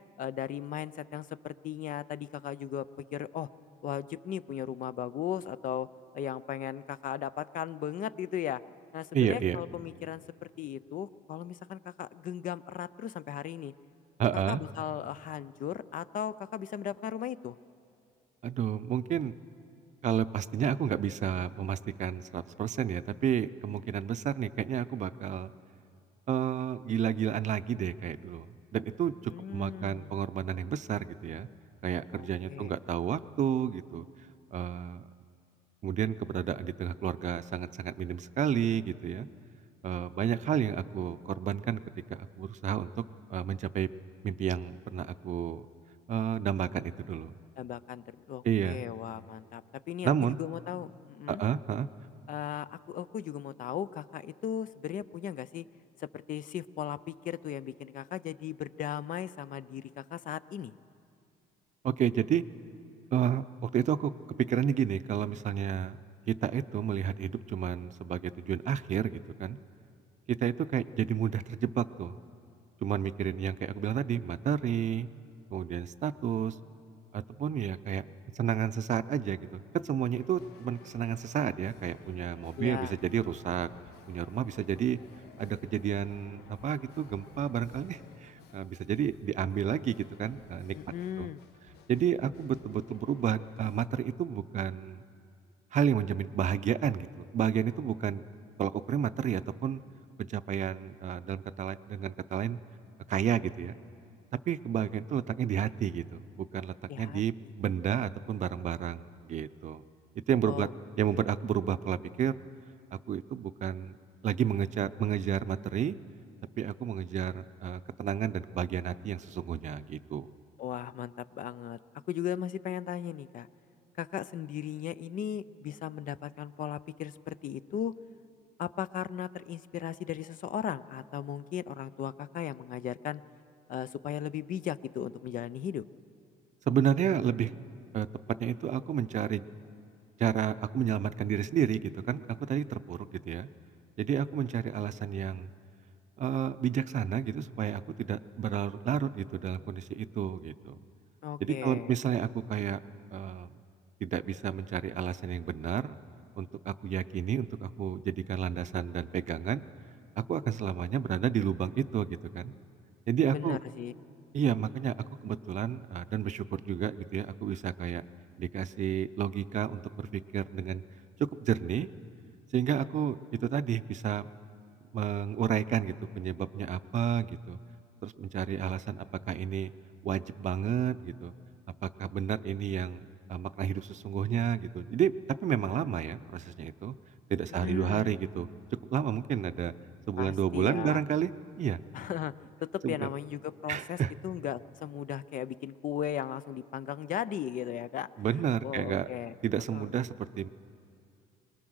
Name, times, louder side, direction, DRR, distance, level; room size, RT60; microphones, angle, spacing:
voice 1, 0.2-3.5 3.8-5.9 6.1-8.6 8.9-13.7 14.5-17.6 29.3-30.2 32.1-32.7 47.6-51.4 52.3-55.7 56.0-60.7 82.6-83.0 90.7-91.4 106.9-107.5 110.5-110.7 111.1-111.2 120.6-121.8 122.1-123.5 124.0-127.9 128.6-133.2 133.7-135.8 151.2-151.9 163.3-163.9 187.6-188.2 190.2-191.0 191.9-192.3 192.6-198.1 198.6-199.3 199.7-199.9, left 10 dB, 50° left, 17 dB, 0.5 m, -37 dB
voice 2, 9.1-9.6 14.2-14.6 18.4-19.3 20.0-25.5 26.3-31.5 31.8-34.1 34.5-35.0 35.8-39.3 39.8-41.8 42.1-43.0 43.3-43.9 44.2-45.6 46.1-47.3 48.4-48.8 50.0-50.4 51.3-51.9 61.8-62.4 63.1-64.1 64.4-66.0 66.3-69.6 70.3-72.2 72.8-75.1 75.5-76.6 77.1-78.0 78.3-83.7 84.1-85.0 85.4-90.7 91.2-91.3 91.9-95.0 95.7-97.1 97.3-98.2 98.6-99.8 100.2-102.6 103.1-103.7 104.5-109.8 110.1-110.7 111.0-112.4 112.9-113.9 114.2-116.0 116.6-120.3 136.7-137.5 137.9-138.1 138.4-139.4 140.2-143.5 144.0-145.5 146.2-150.8 151.4-152.8 153.1-153.5 154.0-156.0 156.4-159.6 160.2-162.5 163.1-163.6 164.3-168.0 168.4-170.8 171.4-171.9 172.5-174.3 174.9-177.6 178.0-179.7 180.0-181.3 181.8-183.0 183.3-185.1 185.4-186.9 187.3-188.5 188.9-189.7 190.1-191.3 191.6-191.8 192.8-193.1 193.7-194.1 198.2-199.1 199.4-200.5, right 9 dB, 45° right, 14 dB, 0.5 m, -31 dB
sound 1, 80.2-93.9, left 5 dB, 75° left, 1.3 m, -54 dB
22.5 x 20.0 x 6.3 m, 2.5 s
cardioid pair, 110°, 17 cm